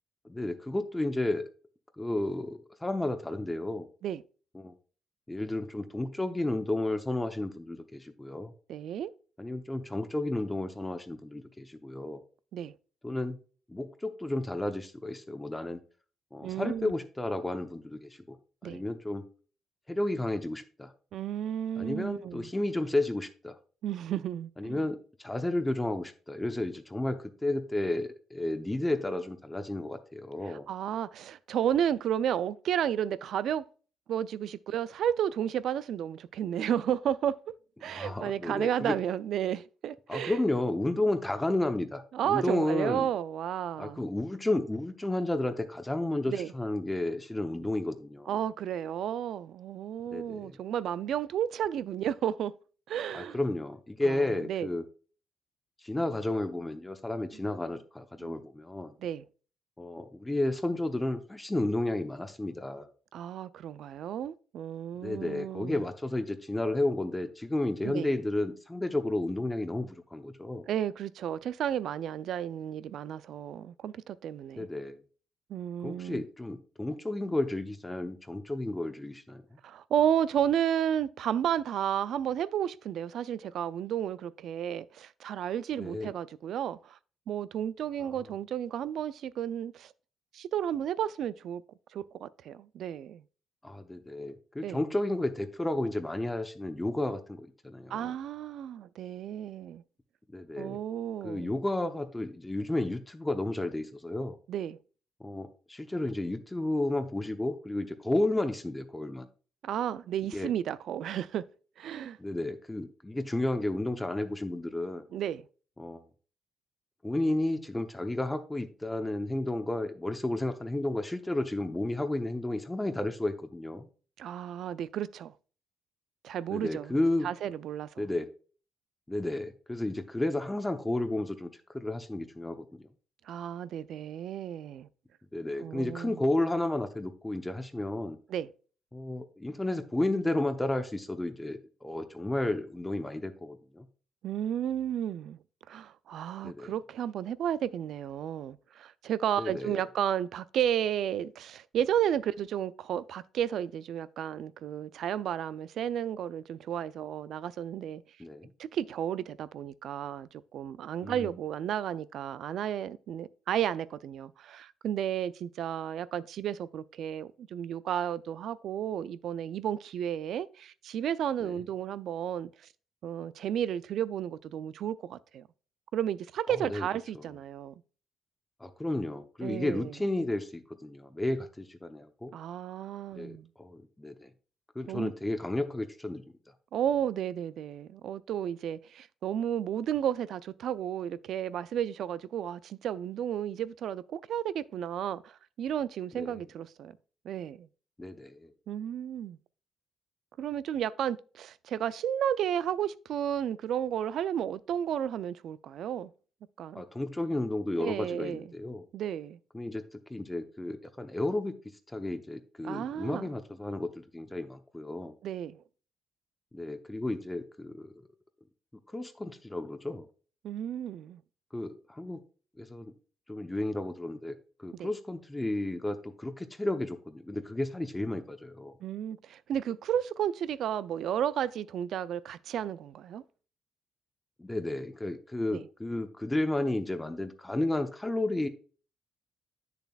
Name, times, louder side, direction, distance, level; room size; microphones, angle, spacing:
voice 1, 0.3-1.5 2.0-3.9 4.5-4.7 5.3-8.5 9.4-12.2 13.0-13.4 13.7-15.8 16.3-18.4 18.6-19.3 19.9-20.9 21.8-23.6 24.6-30.7 37.9-39.0 40.1-43.1 43.8-48.4 50.1-50.6 53.1-54.8 55.8-59.0 59.8-62.9 65.0-70.7 74.6-75.0 75.8-79.4 85.8-86.1 88.0-88.2 93.6-98.1 100.3-100.8 101.2-104.4 105.2-109.3 110.3-110.5 112.2-115.1 115.8-116.0 117.0-123.9 126.5-127.3 128.0-128.3 129.1-131.5 131.7-132.8 135.3-138.2 138.9-143.9 146.4-146.7 149.4-149.8 158.2-158.5 161.0-161.3 171.4-171.6 176.6-176.9 177.1-177.3 178.6-182.3 183.1-184.2 184.7-186.2 196.2-196.4 198.0-198.5 206.7-208.8 209.5-209.8 210.1-211.5 211.9-215.1 216.5-217.9 218.9-220.1 221.5-222.2 222.6-222.9 223.3-228.7 234.4-238.5, left 1 dB, 10° left, 0.7 m, -32 dB
voice 2, 8.7-9.1 12.5-12.8 16.4-16.9 18.6-18.8 21.1-22.5 23.8-24.8 30.5-33.6 34.1-37.4 37.8-40.4 42.1-44.0 46.3-46.5 48.3-52.5 52.9-53.4 54.1-54.7 58.2-58.3 59.0-59.2 63.1-65.8 67.8-68.1 70.7-74.7 75.5-76.2 79.6-87.0 87.3-89.9 90.3-91.6 91.9-93.2 94.6-94.8 97.9-99.8 100.6-101.5 104.5-104.8 109.6-111.4 111.8-112.2 115.1-115.4 124.2-125.3 126.2-127.0 127.2-128.1 133.3-134.9 135.6-136.2 138.3-138.5 144.2-145.4 145.7-158.0 158.6-172.5 173.0-175.5 175.9-177.7 179.4-179.9 182.3-183.5 184.9-185.1 186.7-197.0 197.2-197.7 198.7-199.4 200.4-206.1 206.6-206.8 207.8-208.4 208.9-209.4 212.6-213.3 215.2-215.6 220.4-221.2 224.7-224.9 228.8-233.2 235.5-235.7, right 10 dB, 70° right, 0.3 m, -32 dB
8.3 x 6.8 x 2.3 m
cardioid pair, 90°, 0 cm